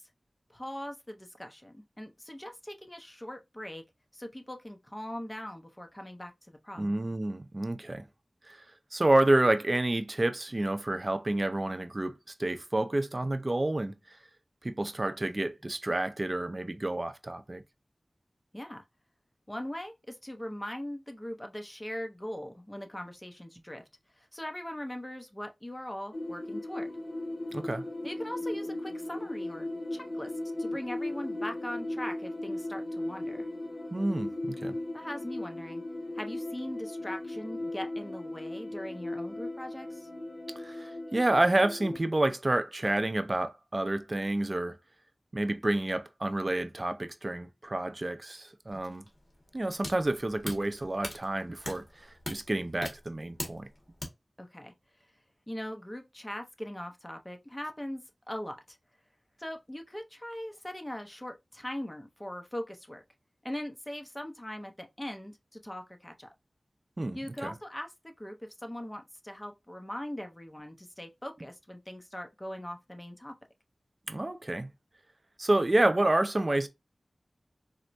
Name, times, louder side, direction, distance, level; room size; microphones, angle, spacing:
voice 1, 0.5-3.8 4.1-6.8 18.5-18.8 19.5-23.8 24.2-26.9 28.0-30.3 30.6-33.5 34.9-35.8 36.2-40.1 54.4-54.7 55.5-58.8 59.4-63.0 63.4-66.3 67.1-73.3, left 1 dB, 15° left, 0.7 m, -40 dB
voice 2, 6.8-8.0 8.5-8.7 8.9-13.9 14.6-17.6 27.5-27.8 33.9-34.7 40.6-44.8 45.3-49.0 49.5-53.7 67.0-67.5 74.1-74.7 75.4-76.7, right 2 dB, 35° right, 0.4 m, -29 dB
sound 1, 26.1-42.0, left 1 dB, 65° left, 0.7 m, -37 dB
sound 2, 48.7-54.1, left 1 dB, 35° left, 1.6 m, -41 dB
4.3 x 2.1 x 2.5 m
wide cardioid pair, 75°, 0 cm